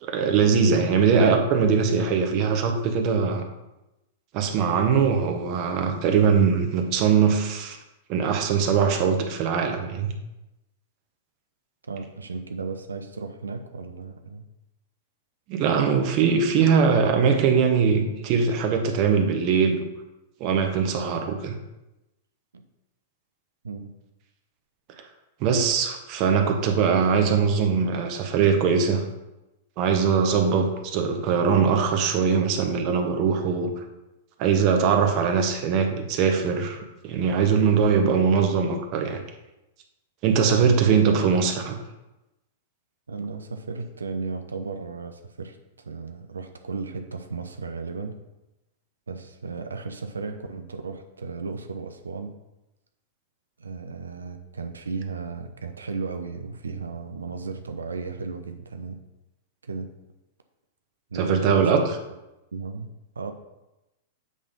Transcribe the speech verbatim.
لذيذة يعني، مدينة أكتر مدينة سياحية، فيها شط كده أسمع عنه، هو تقريبا متصنف من أحسن سبع شواطئ في العالم يعني. طيب عشان كده بس عايز تروح هناك ولا؟ لا، هو في فيها أماكن يعني كتير، حاجات تتعمل بالليل وأماكن سهر وكده. مم. بس فأنا كنت بقى عايز أنظم سفرية كويسة، عايز أظبط طيران أرخص شوية مثلا من اللي أنا بروحه، عايز أتعرف على ناس هناك بتسافر، يعني عايز الموضوع يبقى منظم أكتر يعني. أنت سافرت فين طب في مصر؟ انا سافرت يعني يعتبر سافرت، رحت كل حتة في مصر غالبا. بس اخر سفرية كنت رحت الاقصر واسوان. آه، كان فيها كانت حلوة قوي وفيها مناظر طبيعية حلوة جدا كده. انت سافرتها بالقطر؟ نعم. اه.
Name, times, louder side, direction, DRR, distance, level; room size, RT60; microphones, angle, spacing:
voice 1, 0.0-3.4 4.3-7.8 8.1-10.1 15.5-19.8 20.4-21.6 25.4-29.0 29.8-33.7 34.4-39.2 40.2-41.8 61.1-61.9, right 6 dB, 45° right, 5 dB, 1.2 m, -21 dB
voice 2, 11.9-14.4 22.5-22.6 23.6-23.9 43.1-48.1 49.1-52.3 53.6-59.0 59.6-59.9 61.1-61.7 62.5-62.9 63.2-63.3, right 4 dB, 85° right, 7 dB, 0.6 m, -34 dB
8.5 x 3.6 x 5.4 m, 0.97 s
figure-of-eight pair, 100°, 0 cm